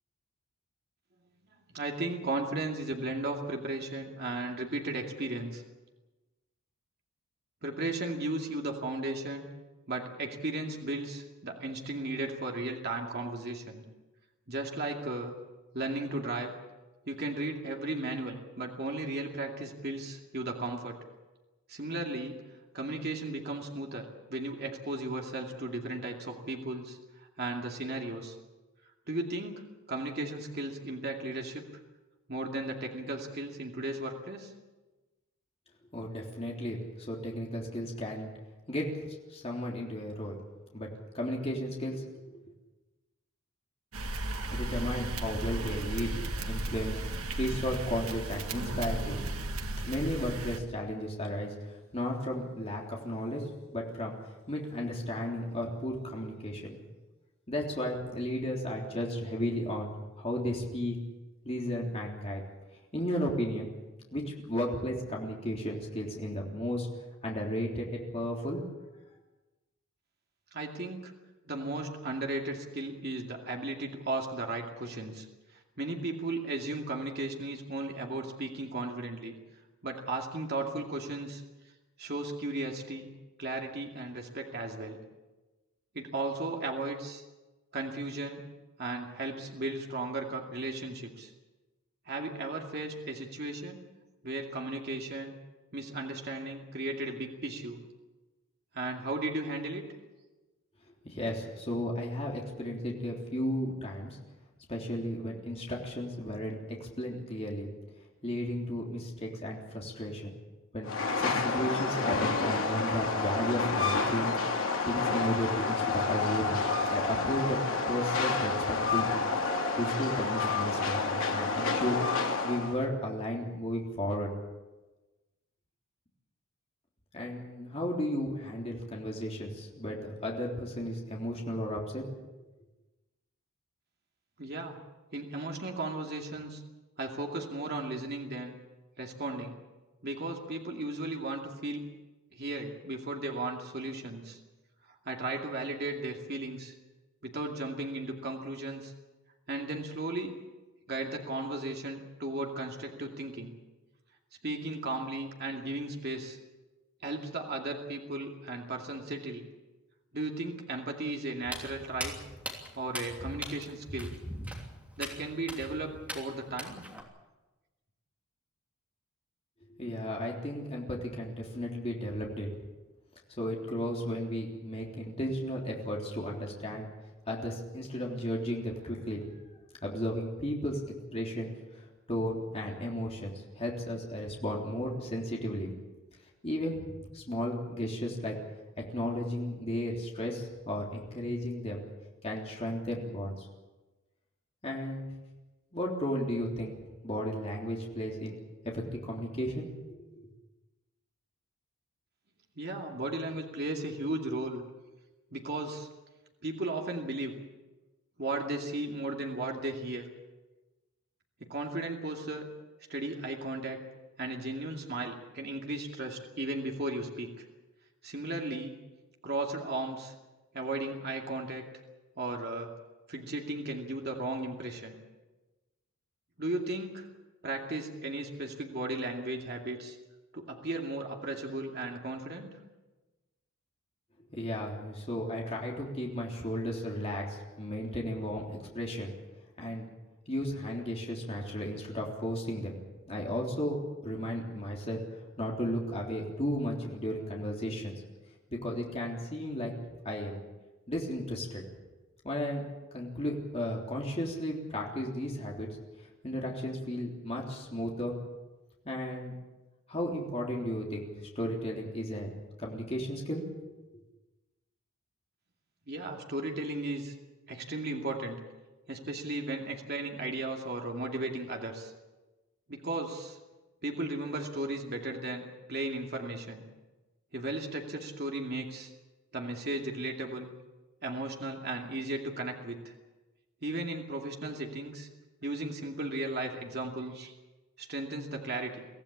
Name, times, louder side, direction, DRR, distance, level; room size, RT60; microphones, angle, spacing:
voice 1, 1.5-5.6 7.6-9.5 9.9-13.8 14.5-15.3 15.7-16.5 17.1-21.0 21.7-22.4 22.7-28.4 29.1-29.6 29.9-31.6 32.3-34.5 70.5-71.1 71.5-75.3 75.8-79.3 79.8-81.4 82.0-83.1 83.4-85.0 85.9-87.2 87.7-88.4 88.8-91.3 92.1-93.8 94.2-95.3 95.7-97.8 98.7-99.8 134.4-134.8 135.1-136.6 137.0-138.5 139.0-139.5 140.0-141.8 142.3-144.4 145.1-146.7 147.2-148.9 149.5-150.3 150.9-153.5 154.4-156.4 157.0-159.4 160.1-162.1 162.8-164.1 165.0-166.9 202.6-204.6 205.3-205.9 206.4-207.3 208.2-210.1 211.4-212.4 212.9-213.8 214.2-217.4 218.0-218.8 219.2-220.1 220.5-221.6 222.2-222.7 223.1-225.0 226.4-227.1 227.4-230.0 230.3-232.5 265.9-267.1 267.5-268.4 268.9-271.9 272.7-273.4 273.8-275.4 275.7-276.6 277.3-278.9 279.3-280.5 281.0-282.9 283.6-285.1 285.4-287.3 287.8-288.8, right 2 dB, 50° right, 1 dB, 2.4 m, -35 dB
voice 2, 35.9-38.3 38.7-38.9 39.3-40.4 40.7-40.9 41.1-42.4 44.5-47.0 47.4-49.3 49.8-53.4 53.7-54.1 54.5-56.8 57.5-59.9 60.2-61.0 61.4-62.4 62.9-63.7 64.1-66.9 67.2-68.6 101.0-104.2 104.7-107.7 108.2-110.4 110.7-110.9 111.2-114.4 114.9-116.6 116.9-117.6 117.9-119.2 119.7-122.0 122.4-124.3 127.1-132.0 169.7-172.5 173.4-176.9 177.3-179.3 179.8-180.8 181.1-185.7 186.4-188.3 188.8-191.8 192.2-193.5 194.6-195.1 195.7-196.7 197.0-198.4 198.6-200.1 234.3-239.1 239.6-239.9 240.3-242.8 243.1-248.0 248.5-249.7 250.0-250.4 250.9-251.6 252.2-252.6 252.9-255.7 256.2-258.1 258.8-259.3 259.9-262.3 262.6-263.7, equal, 30° left, -1 dB, 3.5 m, -34 dB
sound 1, 43.9-50.6, right 1 dB, 85° right, 1.8 m, -35 dB
Train, 110.8-122.8, left 4 dB, 70° left, 2.9 m, -29 dB
Walk footsteps, 161.4-167.0, right 1 dB, 5° right, 3.1 m, -41 dB
24.0 x 16.0 x 8.6 m, 1.1 s
head